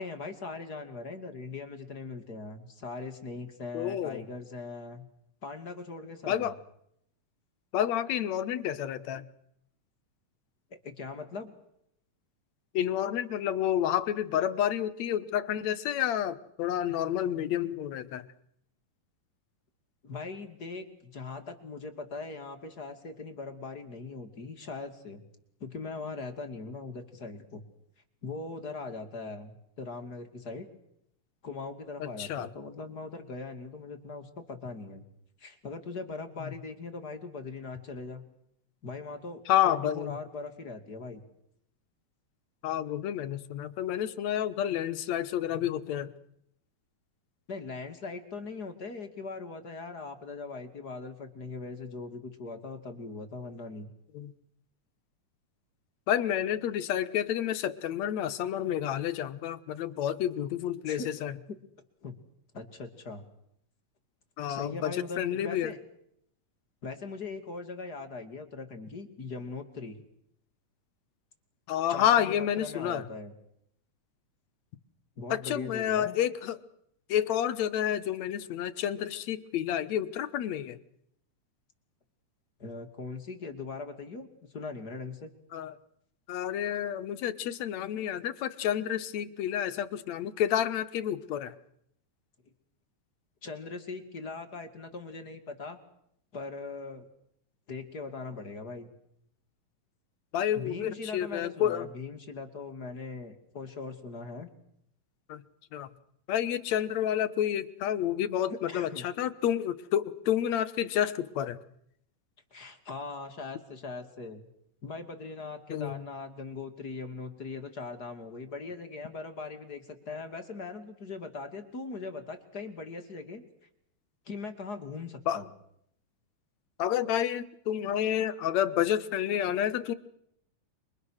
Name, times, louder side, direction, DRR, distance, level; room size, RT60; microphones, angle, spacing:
voice 1, 0.0-5.1 5.4-6.5 10.7-11.5 20.0-25.2 25.6-27.6 28.2-30.7 31.4-35.0 35.4-38.2 38.8-41.2 45.4-45.6 47.5-53.9 60.9-61.1 62.0-62.2 62.5-63.2 64.5-65.8 66.8-70.0 71.9-73.3 75.2-76.2 82.6-84.3 84.5-85.3 93.4-95.8 96.3-97.1 97.7-98.9 100.5-104.5 108.5-109.0 112.5-114.5 114.8-123.4 124.3-125.5, left 3 dB, 30° left, 6 dB, 2.6 m, -40 dB
voice 2, 3.7-4.2 6.3-6.6 7.7-9.2 12.7-18.3 32.0-32.5 36.4-36.5 39.5-40.2 42.6-46.1 54.1-54.3 56.1-61.4 64.4-65.7 71.7-73.0 75.3-76.6 77.1-80.8 85.5-85.7 86.3-91.5 100.3-101.9 105.3-105.4 105.7-105.9 106.3-111.6 115.7-116.0 125.3-125.4 126.8-129.9, left 10 dB, 65° left, 12 dB, 2.2 m, -29 dB
28.5 x 26.0 x 6.5 m, 0.73 s
omnidirectional pair, 3.7 m